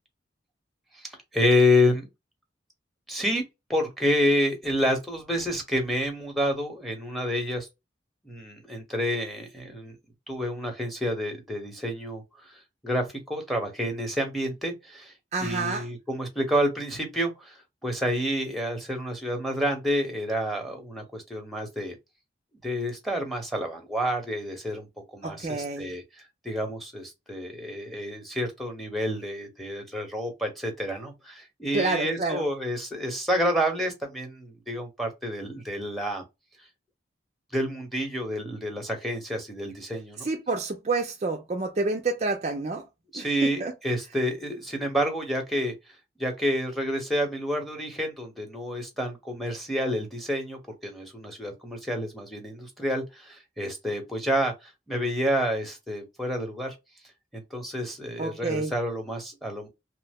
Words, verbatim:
Em, sí, porque las dos veces que me he mudado, en una de ellas, mm, entré en tuve una agencia de de diseño gráfico, trabajé en ese ambiente, Ajá. y como explicaba al principio, pues ahí, al ser una ciudad más grande, era una cuestión más de de estar más a la vanguardia y de ser un poco más, Okey. este, digamos, este, eh, cierto nivel de de de ropa, etcétera, ¿no? Y Claro, claro. eso es es agradable, es también, digo, parte del de la del mundillo del de las agencias y del diseño, ¿no? Sí, por supuesto, como te ven, te tratan, ¿no? Sí, este, eh, sin embargo, ya que ya que regresé a mi lugar de origen, donde no es tan comercial el diseño, porque no es una ciudad comercial, es más bien industrial, este, pues ya me veía, este, fuera de lugar. Entonces, eh, Okey. regresar a lo más a lo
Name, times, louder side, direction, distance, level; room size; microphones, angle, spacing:
voice 1, 0.9-2.1 3.1-3.4 3.7-7.7 8.2-10.0 10.3-15.1 15.4-22.0 22.6-36.2 37.5-40.3 43.1-56.7 57.3-59.7, equal, ahead, 0.9 m, -29 dB
voice 2, 15.3-15.8 25.2-25.9 31.7-32.4 40.3-42.8 43.1-43.3 43.6-43.7 58.2-58.7, right 3 dB, 35° right, 0.4 m, -28 dB
2.9 x 2.0 x 3.4 m
head